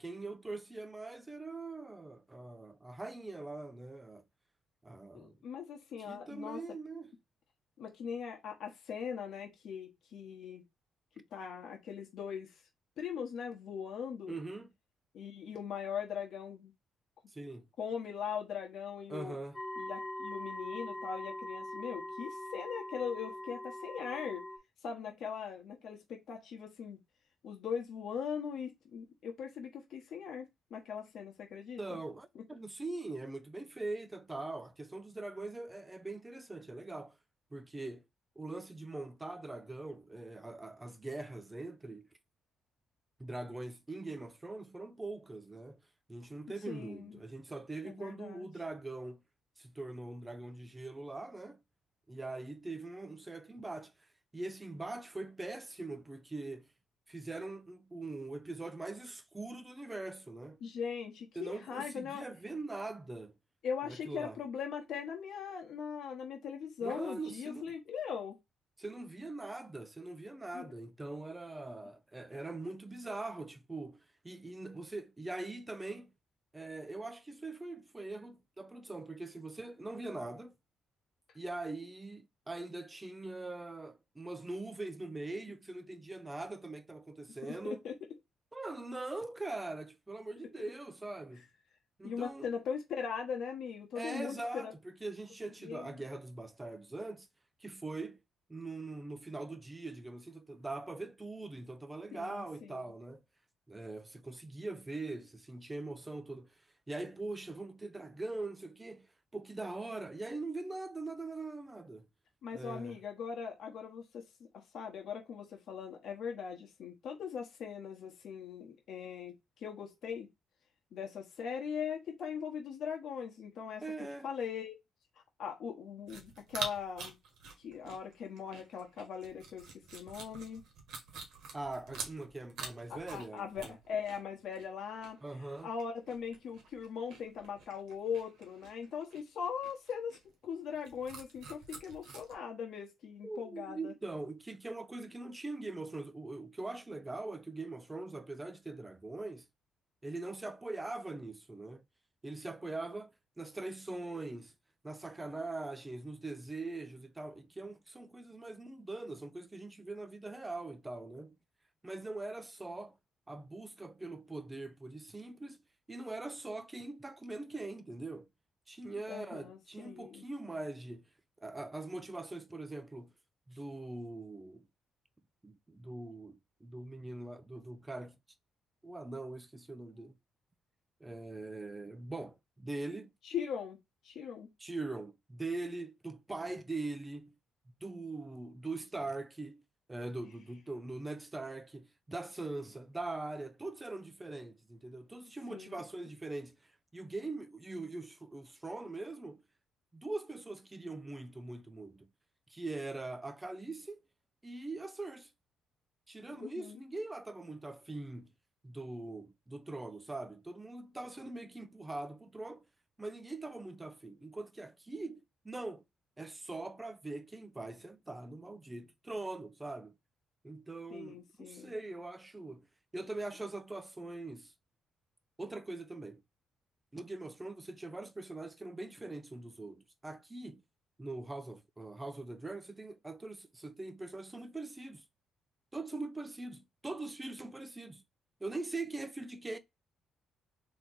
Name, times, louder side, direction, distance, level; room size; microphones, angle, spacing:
voice 1, 0.0-4.2 4.8-5.4 6.1-7.1 14.3-14.7 17.3-17.7 19.1-19.6 31.8-37.2 37.5-38.0 38.4-42.1 43.2-45.8 46.1-49.2 49.6-51.6 52.1-53.9 54.3-56.7 57.1-60.6 61.4-63.3 63.8-64.4 66.8-67.7 68.8-74.0 74.2-76.1 76.5-80.6 81.3-87.8 88.5-91.5 92.0-92.5 93.9-97.3 97.6-98.2 98.5-103.2 103.7-106.5 106.9-109.1 109.3-112.1 112.5-113.0 123.8-124.3 131.5-133.8 135.2-135.7 143.2-149.4 150.0-151.8 152.2-153.1 153.4-154.5 154.8-161.4 161.8-163.0 163.3-165.6 165.9-168.3 168.7-171.1 171.4-173.1 173.5-174.7 175.4-178.2 178.8-180.2 181.0-183.1 184.6-187.3 187.7-189.6 189.9-196.6 196.9-199.4 199.9-202.1 202.5-204.0 204.4-205.3 206.1-208.3 208.6-212.6 213.0-215.8 216.2-219.9 220.4-222.7 222.9-224.5 225.4-226.2 226.9-230.6 231.0-235.0 235.7-238.0 238.4-239.6, right 2 dB, 15° right, 0.6 m, -42 dB
voice 2, 5.1-6.6 7.8-10.6 11.3-12.5 13.0-14.3 15.1-16.7 17.8-19.4 19.8-24.4 24.8-27.0 27.4-32.0 32.3-32.4 46.7-47.2 47.8-48.5 60.6-62.2 63.6-68.4 70.5-70.7 87.8-87.9 92.0-94.7 95.6-95.9 102.1-102.9 112.4-114.2 114.7-120.3 120.9-123.8 124.2-124.7 125.4-127.2 127.6-129.7 129.9-130.6 132.9-135.2 135.6-143.9 169.1-170.2 183.2-183.8 184.0-184.5 195.5-195.8 206.3-206.8 220.9-221.7, left 7 dB, 65° left, 1.2 m, -40 dB
sound 1, 19.5-24.6, left 1 dB, 5° left, 1.5 m, -42 dB
sound 2, 126.1-142.3, right 4 dB, 80° right, 1.3 m, -47 dB
3.4 x 3.0 x 3.9 m
cardioid pair, 90°, 0 cm